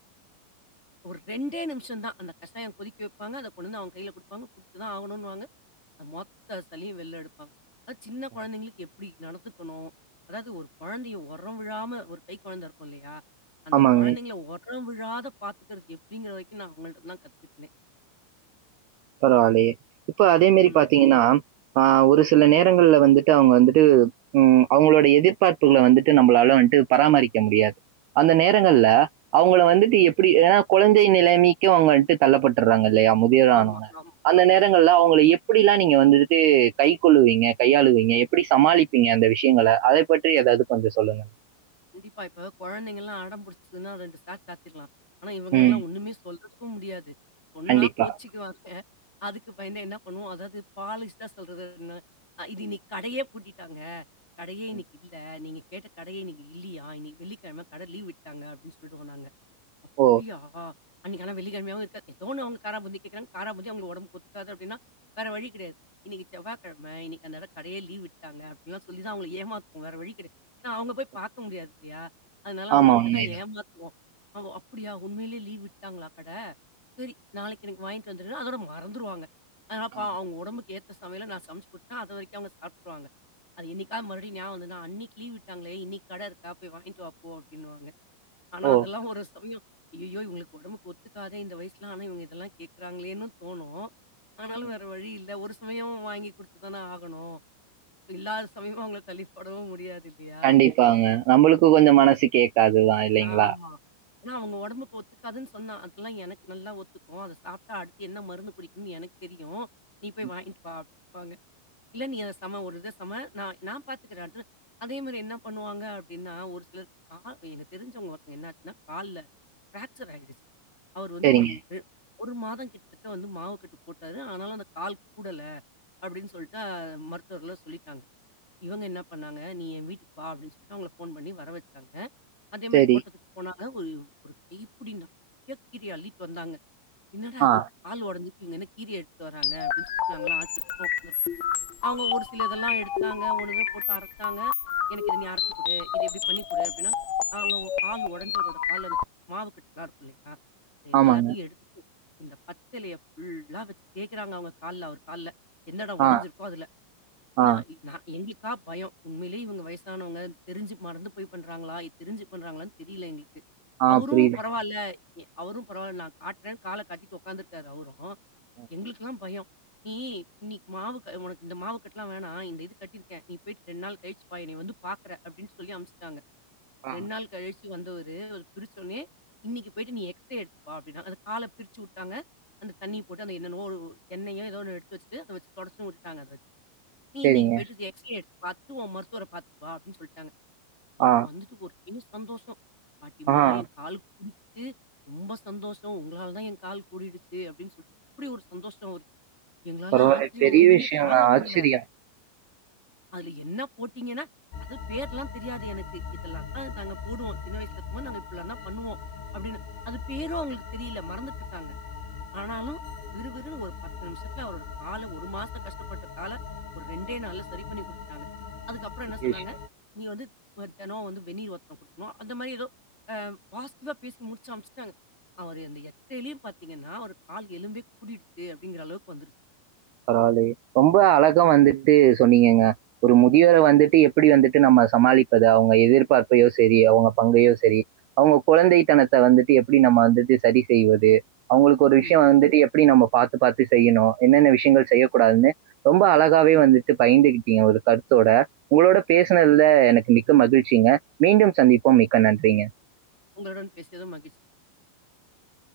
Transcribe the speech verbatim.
ஒரு ரெண்டே நிமிஷம் தான் அந்த கஷாயம் கொதிக்க வைப்பாங்க. அத கொண்டு வந்து அவங்க கையில குடுப்பாங்க. குடுத்து தான் ஆகணுன்னுவாங்க. மொத்த சளியும் வெளில எடுப்பாங்க. அது சின்ன குழந்தைங்களுக்கு எப்படி நடந்துக்கணும்? அதாவது ஒரு குழந்தைய உரம் விழாம ஒரு கை குழந்தை இருக்கும் இல்லையா? அந்த ஆமாங்க. குழந்தைங்கள உரம் விழாத பார்த்துக்கிறது எப்படிங்கிற வரைக்கும் நான் அவங்கள்ட்ட தான் கத்துக்கிட்டேனே. பரவாயில்லையே. இப்ப அதே மாரி ம். பார்த்தீங்கன்னா, ஆ ஒரு சில நேரங்கள்ல வந்துட்டு அவங்க வந்துட்டு ம் அவங்களோட எதிர்பார்ப்புகள வந்துட்டு நம்மளால வந்துட்டு பராமரிக்க முடியாது. அந்த நேரங்கள்ல அவங்கள வந்துட்டு எப்படி ஏன்னா குழந்தை நிலைமைக்கு அவங்க வந்துட்டு தள்ளப்பட்டுர்றாங்க இல்லையா? முதியோர் ஆமா, ஆனோனே. ஆமா. அந்த நேரங்கள்ல அவங்கள எப்படிலாம் நீங்க வந்துட்டு கைக்கொள்ளுவீங்க, கையாளுவீங்க? எப்படி சமாளிப்பீங்க அந்த விஷயங்கள? அதை பற்றி ஏதாவது கொஞ்சம் சொல்லுங்க. கண்டிப்பா. இப்ப குழந்தைங்கலாம் அடம் பிடிச்சதுன்னா ரெண்டு சாத்து சாத்திரலாம். ஆனா ம். இவங்கலாம் ஒண்ணுமே சொல்லவும் முடியாது. சொன்னா கண்டிப்பா. கோச்சிக்குவாங்க. அதுக்கு பயந்து என்ன பண்ணுவோம், அதாவது பாலிஷ்டா சொல்றது என்ன, அ இது இன்னைக்கு கடையே பூட்டிட்டாங்க. கடையே ம். இன்னைக்கு இல்ல. நீங்க கேட்ட கடையே இன்னைக்கு இல்லையா? இன்னைக்கு வெள்ளிக்கிழமை கடை லீவ் விட்டாங்க அப்படின்னு சொல்லிடுவோம் நாங்க. ஓ! அப்படியா? அன்னைக்கு ஆனா வெள்ளிக்கிழமையாவும் இருக்காது. ஏதோ ஒண்ணு அவங்க காரா பூந்தி கேட்கறாங்க. காரா பூந்தி அவங்களுக்கு உடம்புக்கு ஒத்துக்காது அப்படின்னா, வேற வழி கிடையாது. இன்னைக்கு செவ்வாய்க்கிழமை, இன்னைக்கு அந்த இடம் கடையே லீவ் விட்டாங்க அப்படின்லாம் சொல்லி தான் அவங்கள ஏமாத்துவோம். வேற வழி கிடையாது. ஏன்னா அவங்க போய் பார்க்க முடியாது இல்லையா? அதனால ஆமா, அவங்கள அப்படிதான் உண்மைதான். ஏமாத்துவோம். அவங்க அப்படியா உண்மையிலேயே லீவ் விட்டாங்களா கடை? சரி நாளைக்கு எனக்கு வாங்கிட்டு வந்துருங்க. அதோட மறந்துருவாங்க. அதனால பா ஆமா. அவங்க உடம்புக்கு ஏத்த சமையல நான் சமைச்சு குடுத்தேன். அது வரைக்கும் அவங்க சாப்பிட்டுருவாங்க. அது என்னைக்காவது மறுபடியும் ஞாபகம் வந்ததுன்னா, "அன்னைக்கு லீவ் விட்டாங்களே, இன்னைக்கு கடை இருக்கா? போய் வாங்கிட்டு வா போ" அப்படின்னுவாங்க. ஆனா ஓ! அதெல்லாம் ஒரு சமயம், ஐய்யய்யோ! இவங்களுக்கு உடம்புக்கு ஒத்துக்காதே இந்த வயசுல. ஆனா இவங்க இதெல்லாம் கேட்கறாங்களேன்னும் தோணும். ஆனாலும் ம். வேற வழி இல்ல. ஒரு சமயம் வாங்கி குடுத்து தானே ஆகணும். இல்லாத சமயம் அவங்கள தள்ளி போடவும் முடியாது இல்லையா? கண்டிப்பாங்க. நம்மளுக்கும் கொஞ்சம் மனசு கேட்காது தான் இல்லைங்களா? ஆமா. ஆனா அவங்க உடம்புக்கு ஒத்துக்காதுன்னு சொன்னா, அதெல்லாம் எனக்கு நல்லா ஒத்துக்கும். அத சாப்பிட்டா அடுத்து என்ன மருந்து குடிக்கணும்னு எனக்கு தெரியும். நீ போய் வாங்கிட்டு வா அப்படிம்பாங்க. இல்ல நீ அத சம ஒரு இத சம நான் நான் பார்த்துக்கிறேன். அது அதே மாரி என்ன பண்ணுவாங்க அப்படின்னா, ஒரு சிலர் கா எனக்கு தெரிஞ்சவங்க ஒருத்தங்க என்ன ஆச்சுன்னா, கால்ல ஃப்ராக்சர் ஆயிடுச்சு. அவர் வந்து ஒரு சரிங்க. ரெ ஒரு மாதம் கிட்டத்தட்ட வந்து மாவு கட்டு போட்டாரு. ஆனாலும் அந்த கால் கூடல அப்படின்னு சொல்லிட்டு அ மருத்துவர்லாம் சொல்லிட்டாங்க. இவங்க என்ன பண்ணாங்க, "நீ என் வீட்டுக்கு வா" அப்படின்னு சொல்லிட்டு அவங்கள ஃபோன் பண்ணி வர வச்சாங்க. அதே மாரி சரி. தோட்டத்துக்கு போனாங்க. ஒரு ஒரு கைப்பிடி நெறைய கீரைய அள்ளிட்டு வந்தாங்க. "என்னடா ஆ. இது கால் உடைஞ்சுருக்கு, இவங்க என்ன கீரைய எடுத்துட்டு வராங்க" அப்படின்னு சொல்லிட்டு நாங்கலாம் ஆச்சரியப்பட்டு உட்காந்துருக்கோம். அவங்க ஒரு சில இதெல்லாம் எடுத்தாங்க. ஒண்ணு இத போட்டு அரைச்சாங்க. "எனக்கு இத நீ அரைச்சு குடு. இத இப்படி பண்ணி குடு" அப்படின்னா, அவங்க கால் உடைஞ்சவரோட கால்ல அந்த மாவு கட்டுலாம் இருக்கும் இல்லையா? அது ஆமாங்க. எல்லாத்தையும் எடுத்து இந்த பச்ச இலைய ஃபுல்லா வச்சு தேய்க்கிறாங்க அவங்க கால்ல, அவர் கால்ல. எந்த இடம் ஆ, உடைஞ்சிருக்கோ அதுல. ஆ. நான் நான் எங்களுக்கா பயம். உண்மையிலேயே இவங்க வயசானவங்க தெரிஞ்சு மறந்து போய் பண்றாங்களா? தெரிஞ்சு பண்றாங்களான்னு தெரியல எங்களுக்கு. ஆ அவரும் புரியுது. பரவால்ல. எ அவரும் பரவால்ல. நான் காட்டுறேன்னு கால காட்டிட்டு உட்காந்துருக்காரு அவரும். எங்களுக்கெல்லாம் பயம். "நீ இன்னைக்கு மாவு க உனக்கு இந்த மாவு கட்டுலாம் வேணாம். இந்த இது கட்டியிருக்கேன். நீ போயிட்டு ரெண்டு நாள் கழிச்சு வா. என்னைய வந்து பார்க்குற" அப்படின்னு சொல்லி அனுப்பிச்சுட்டாங்க. ஆ. ரெண்டு நாள் கழிச்சு வந்தவரு, அவரு பிரிச்சோனே, "இன்னைக்கு போயிட்டு நீ எக்ஸ்ரே எடுத்துட்டு வா" அப்படின்னாங்க. அந்த கால பிரிச்சு விட்டாங்க. அந்த தண்ணி போட்டு அந்த என்னென்னவோ ஒரு எண்ணெயோ ஏதோ ஒண்ணு எடுத்து வச்சுட்டு, அத வச்சு தொடச்சும் விட்டுட்டாங்க அத வச்சு. "நீ இன்னைக்கு சரிங்க. போயிட்டு எக்ஸ்ரே எடுத்து பார்த்துட்டு, உன் மருத்துவர பார்த்துட்டு வா" அப்படின்னு சொல்லிட்டாங்க. ஆ. அவருக்கு வந்துட்டு ஒரே சந்தோஷம். ஆ. "பாட்டிம்மா என் கால் கூடிடுச்சு. ரொம்ப சந்தோஷம். உங்களால தான் என் கால் கூடிடுச்சு" அப்படின்னு சொல்லிட்டு அப்படி ஒரு சந்தோஷம் அவருக்கு. எங்களால பரவால்ல. ஆச்சரியம் பெரிய ஒண்ணுமே விஷயங்க. தாங்க முடியல. ஆச்சரியம். அதுல என்ன போட்டீங்கன்னா, அது பேர்லாம் தெரியாது எனக்கு. இதெல்லாம் தான் நாங்க போடுவோம். சின்ன வயசுல இருக்கும்போது நாங்க இப்படிலாம் தான் பண்ணுவோம். அப்படின்னு. அது பேரும் அவங்களுக்கு தெரியல. மறந்துட்டு இருக்காங்க. ஆனாலும் விறுவிறுன்னு ஒரு பத்து நிமிஷத்துல அவரோட கால ஒரு மாசம் கஷ்டப்பட்ட கால ஒரு ரெண்டே நாள்ல சரி பண்ணி குடுத்துட்டாங்க. அதுக்கப்புறம் என்ன பெரிய சொன்னாங்க, விஷயம். "நீ வந்து அ தினம் வந்து வெந்நீர் ஒத்தடம் குடுக்கணும்." அந்த மாரி ஏதோ அ பாசிட்டிவா பேசி முடிச்சு அனுப்பிச்சுட்டாங்க. அவரு அந்த எக்ஸ்ரேலயும் பார்த்தீங்கன்னா, அவரு கால் எலும்பே கூடிடுச்சு அப்படிங்கிற அளவுக்கு வந்துருச்சு. பரவாயில்லையே. ரொம்ப அழகா வந்துட்டு சொன்னீங்கங்க. ஒரு முதியோர வந்துட்டு எப்படி வந்துட்டு நம்ம சமாளிப்பது? அவங்க எதிர்பார்ப்பையோ சரி, அவங்க பங்கையோ சரி, அவங்க குழந்தைத்தனத்த வந்துட்டு எப்படி நம்ம வந்துட்டு சரி செய்வது? அவங்களுக்கு ஒரு ம். விஷயம் வந்துட்டு எப்படி நம்ம பார்த்து பார்த்து செய்யணும்? என்னென்ன விஷயங்கள் செய்யக்கூடாதுன்னு ரொம்ப அழகாவே வந்துட்டு பகிர்ந்துக்கிட்டீங்க ஒரு கருத்தோட. உங்களோட பேசுனதுல எனக்கு மிக்க மகிழ்ச்சிங்க. மீண்டும் சந்திப்போம். மிக்க நன்றிங்க. உங்களுடன் பேசியதும் மகிழ்ச்சி.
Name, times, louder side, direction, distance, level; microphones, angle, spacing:
voice 1, 1.0-4.5 4.7-5.5 6.0-7.5 7.9-9.9 10.3-13.2 13.6-17.3 17.6-17.7 20.5-20.8 33.5-34.1 41.9-44.9 45.2-47.1 47.5-48.8 49.2-52.0 52.4-54.1 54.4-59.3 60.2-60.7 61.0-61.9 62.2-64.8 65.2-65.7 66.0-70.3 70.6-72.1 72.4-73.9 74.3-76.5 77.0-79.3 79.7-83.1 83.6-87.9 88.5-89.6 89.9-93.9 94.4-97.4 98.1-100.6 103.2-103.8 104.2-109.7 110.0-110.9 111.1-111.4 111.9-114.4 114.8-119.3 119.7-120.3 120.9-121.8 122.2-122.7 123.0-123.6 123.9-125.6 126.0-128.0 128.6-132.1 132.5-133.0 133.4-135.1 135.5-136.6 137.1-140.5 140.8-141.1 141.8-144.5 144.9-146.9 147.3-149.0 149.3-150.4 150.8-151.5 152.2-152.4 152.7-155.3 155.7-156.7 157.4-163.2 163.9-168.2 168.7-169.4 169.8-176.2 176.9-179.1 179.4-182.2 182.6-186.4 187.1-190.3 191.0-192.4 193.0-194.7 195.1-197.7 198.2-199.0 199.6-201.7 203.1-204.3 204.7-209.0 209.3-209.6 209.8-211.8 212.3-212.8 213.1-213.7 214.0-216.4 216.7-218.3 218.7-219.6 219.9-220.3 220.6-221.6 222.0-222.7 223.1-224.9 225.4-229.3 242.0-242.2 253.4-254.3, left 1 dB, 15° left, 6.3 m, -37 dB
voice 2, 13.7-14.2 19.2-19.7 20.2-21.4 21.8-27.7 28.2-33.7 34.2-41.2 45.5-45.8 47.7-48.1 60.0-60.2 72.7-73.3 88.6-88.8 100.4-103.5 121.2-121.6 132.7-133.0 137.4-137.6 150.9-151.3 156.0-156.2 157.4-157.6 163.8-164.4 176.8-177.0 187.2-187.6 191.0-191.3 193.3-193.6 199.9-201.8 219.2-219.4 230.1-232.7 233.0-237.8 238.2-241.2 241.5-245.5 245.9-248.5 248.7-252.7, right 13 dB, 70° right, 2.7 m, -17 dB
sound 1, 139.4-149.0, left 10 dB, 65° left, 1.8 m, -28 dB
sound 2, 204.5-219.7, left 6 dB, 85° left, 8.4 m, -39 dB
omnidirectional pair, 5.7 m